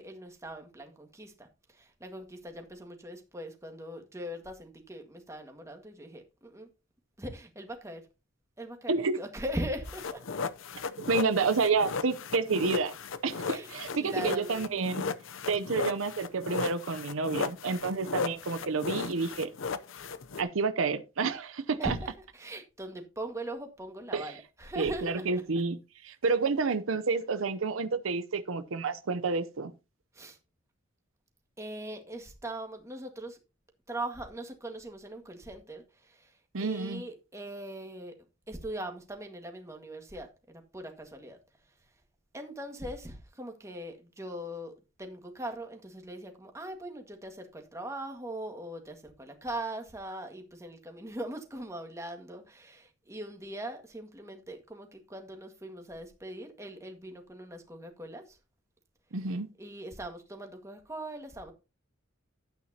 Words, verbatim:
él no estaba en plan conquista. La conquista ya empezó mucho después, cuando yo de verdad sentí que me estaba enamorando y yo dije, mm -mm, él va a caer, él va a caer, él va a caer. Me encanta, o sea, ya, tú decidida. Fíjate claro. que yo también, de hecho yo me acerqué primero con mi novio, entonces también como que lo vi y dije, aquí va a caer. Donde pongo el ojo, pongo la bala. Sí, claro que sí. Pero cuéntame entonces, o sea, ¿en qué momento te diste como que más cuenta de esto? Eh, estábamos, nosotros trabajamos, nos conocimos en un call center mm-hmm. y eh, estudiábamos también en la misma universidad, era pura casualidad. Entonces, como que yo tengo carro, entonces le decía como, ay, bueno, yo te acerco al trabajo o te acerco a la casa, y pues en el camino íbamos como hablando, y un día simplemente como que cuando nos fuimos a despedir, él, él vino con unas Coca-Colas, uh-huh. y estábamos tomando Coca-Cola, estábamos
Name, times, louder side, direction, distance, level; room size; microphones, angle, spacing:
voice 1, 0.0-6.7 7.2-8.0 8.6-10.2 13.4-13.7 13.9-14.6 21.8-25.4 30.1-30.4 31.6-33.4 33.9-38.1 38.5-41.4 42.3-58.4 59.6-61.5, right 1 dB, 15° right, 1.7 m, -40 dB
voice 2, 8.9-9.2 11.1-12.9 13.2-15.0 15.5-19.5 20.4-21.9 24.1-24.3 24.8-29.7 36.5-37.0 59.1-59.5, right 4 dB, 85° right, 0.7 m, -29 dB
sound 1, 9.9-20.4, left 4 dB, 75° left, 0.6 m, -35 dB
11.5 x 8.9 x 2.8 m
head